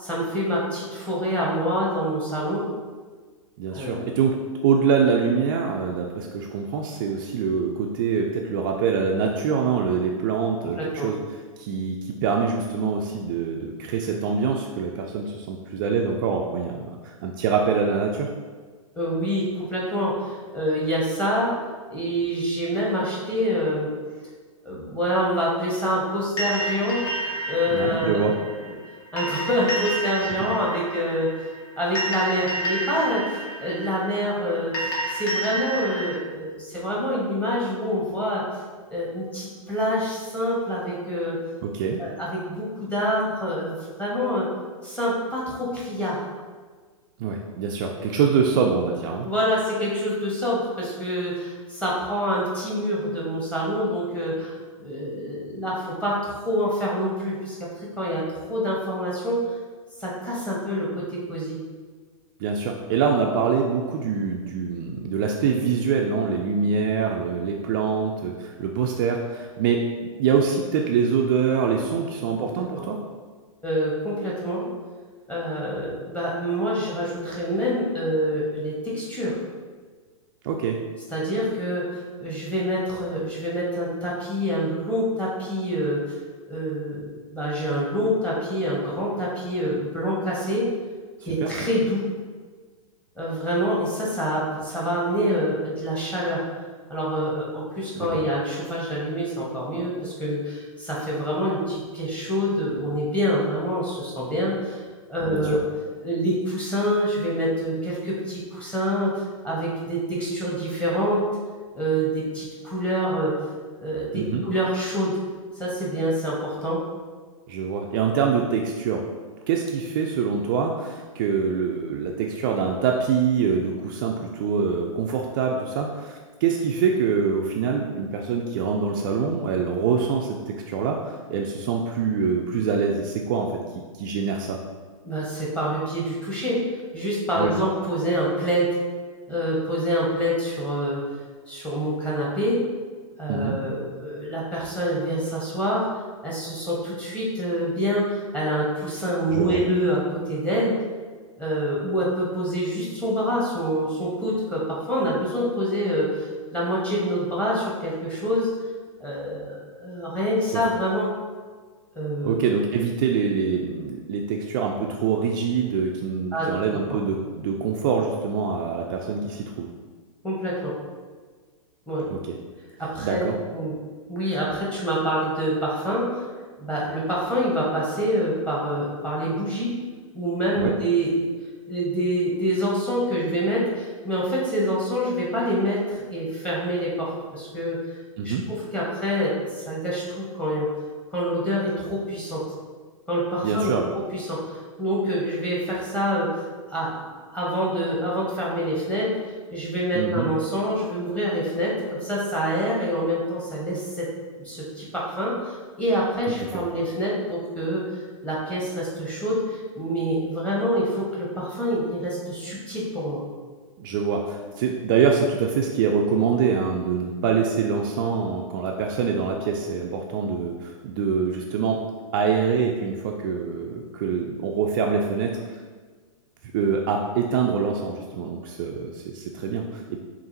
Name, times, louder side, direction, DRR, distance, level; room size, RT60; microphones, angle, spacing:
voice 1, 0.0-2.7 3.7-4.0 10.6-11.1 19.0-21.5 21.9-23.9 24.6-27.0 27.5-28.2 29.1-31.3 31.8-34.7 35.1-38.4 38.9-41.4 42.0-44.5 44.8-46.2 49.2-54.5 54.8-57.5 57.8-58.2 58.5-59.5 60.0-61.6 72.8-72.9 73.6-74.7 75.3-79.4 81.1-86.2 86.5-90.7 91.2-92.1 93.2-96.4 96.9-105.6 106.0-111.2 111.7-113.3 113.8-115.2 115.6-116.8 135.0-136.6 136.9-138.8 139.3-141.0 141.5-142.6 143.2-145.9 146.2-150.8 151.4-158.5 159.0-161.1 161.9-162.4 166.3-166.5 166.9-167.0 170.2-170.7 171.9-172.1 172.8-173.3 173.5-173.7 174.1-176.3 176.6-179.7 180.1-181.1 181.7-187.8 188.2-190.7 191.1-192.4 193.1-193.7 194.1-196.3 196.7-199.1 199.5-204.1 204.4-213.2, equal, 5° left, -6 dB, 1.2 m, -26 dB
voice 2, 3.6-4.4 4.6-11.2 11.6-18.3 27.7-28.4 41.6-42.0 47.2-49.3 62.4-73.0 80.4-80.8 91.4-91.5 98.0-98.2 105.2-105.5 114.1-114.5 117.5-119.0 119.5-133.6 134.0-134.6 137.3-137.5 143.3-143.6 149.3-149.6 160.5-160.6 162.2-169.7 172.1-172.4 173.0-173.4 180.6-180.7 188.2-188.4 193.4-193.8 200.0-200.3 213.8-221.8 222.1-225.6 226.5-230.0, right 6 dB, 40° right, 1 dB, 0.4 m, -24 dB
sound 1, 26.4-36.2, right 1 dB, 45° left, 1.4 m, -30 dB
6.7 x 2.5 x 2.7 m, 1.5 s
figure-of-eight pair, 110°, 18 cm